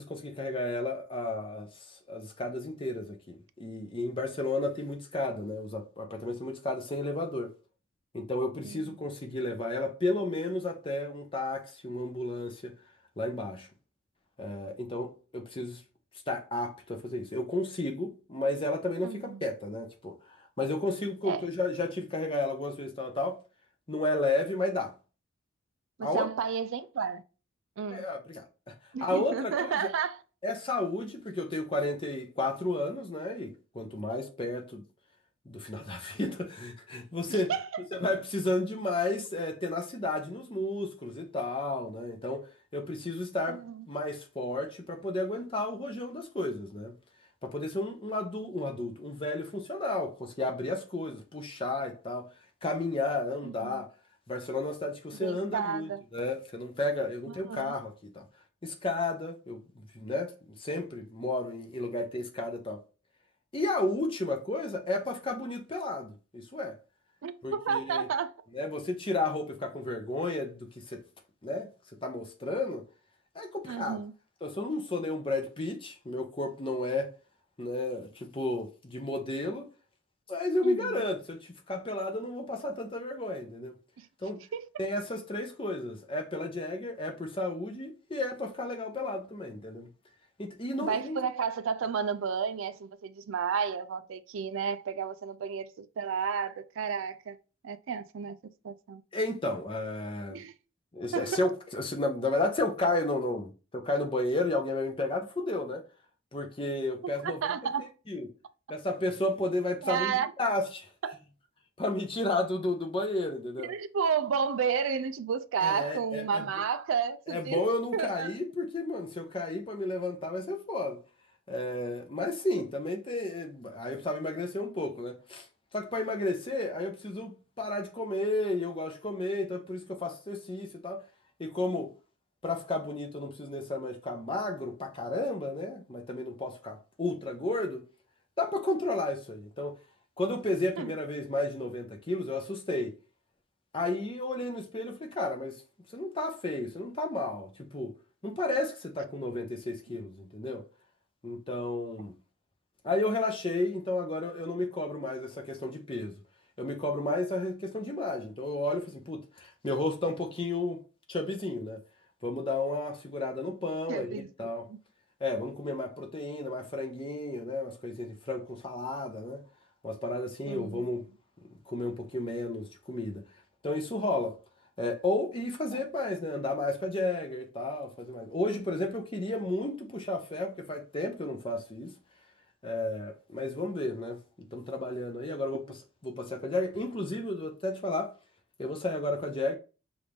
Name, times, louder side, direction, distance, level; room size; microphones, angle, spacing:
voice 1, 0.0-7.5 8.1-12.7 13.2-13.7 14.4-15.8 16.3-23.4 23.9-24.9 26.0-26.3 27.9-28.7 29.0-29.8 30.4-34.8 35.5-37.5 38.0-42.5 42.7-47.0 47.4-52.3 52.6-53.9 54.3-58.3 58.6-60.3 60.6-62.8 63.5-66.8 67.4-68.1 68.5-71.0 71.4-71.7 72.0-72.8 73.3-74.0 74.4-77.1 77.6-79.7 80.3-83.8 84.2-84.4 84.8-89.9 90.4-91.2 99.1-100.4 100.9-105.8 106.3-107.5 108.1-108.3 108.7-110.9 111.8-113.7 115.6-116.5 117.3-121.0 121.5-125.5 125.7-131.0 131.4-131.9 132.4-137.9 138.4-139.8 140.2-143.0 143.7-145.6 145.9-147.9 148.2-150.6 151.2-152.2 152.8-156.2 156.6-160.8 161.1-161.8 162.2-164.7 165.2-169.4 169.8-171.1 171.7-173.2 173.6-174.4 174.8-181.9 182.6-185.8 186.0-188.1 188.6-189.6, left 2 dB, 25° left, 0.7 m, -32 dB
voice 2, 8.6-8.9 19.0-19.4 21.2-21.4 26.0-27.2 27.8-28.0 28.9-30.2 37.3-37.6 37.9-38.0 43.5-43.8 53.4-53.8 55.2-56.0 57.3-57.7 67.2-68.3 73.7-74.1 80.6-81.0 84.0-84.1 84.5-84.7 90.8-97.4 97.6-98.4 98.6-99.0 100.3-100.5 101.1-101.5 107.2-107.9 109.8-110.3 111.0-111.2 113.6-117.7 117.9-118.3 140.8-140.9 163.9-164.8 170.5-170.9 175.7-175.8, right 6 dB, 65° right, 0.4 m, -32 dB
5.0 x 2.6 x 3.4 m
head